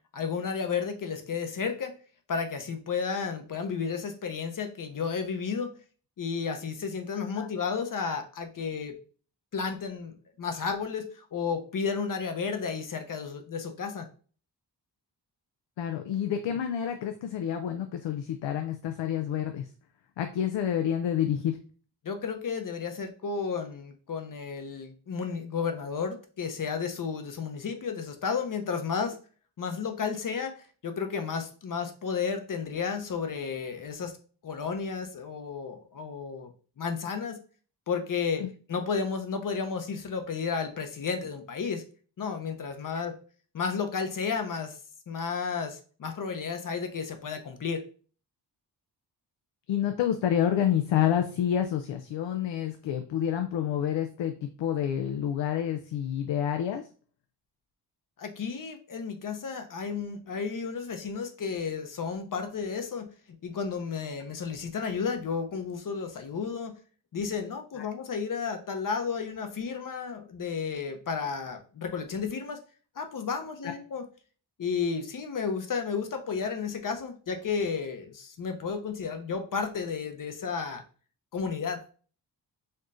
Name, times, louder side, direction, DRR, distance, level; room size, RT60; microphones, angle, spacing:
voice 1, 0.1-1.9 2.3-5.8 6.2-9.0 9.5-14.1 22.0-29.2 29.6-34.2 34.4-37.4 37.9-41.8 42.2-43.2 43.5-44.8 45.1-47.8 58.2-63.1 63.4-66.8 67.1-72.6 73.0-74.1 74.6-80.8 81.3-81.8, left 5 dB, 50° left, 6 dB, 0.7 m, -32 dB
voice 2, 15.8-19.7 20.2-21.6 38.4-38.5 42.9-43.0 49.7-56.8, left 9 dB, 85° left, 5 dB, 0.5 m, -28 dB
4.3 x 3.0 x 2.5 m, 0.40 s
cardioid pair, 70°, 43 cm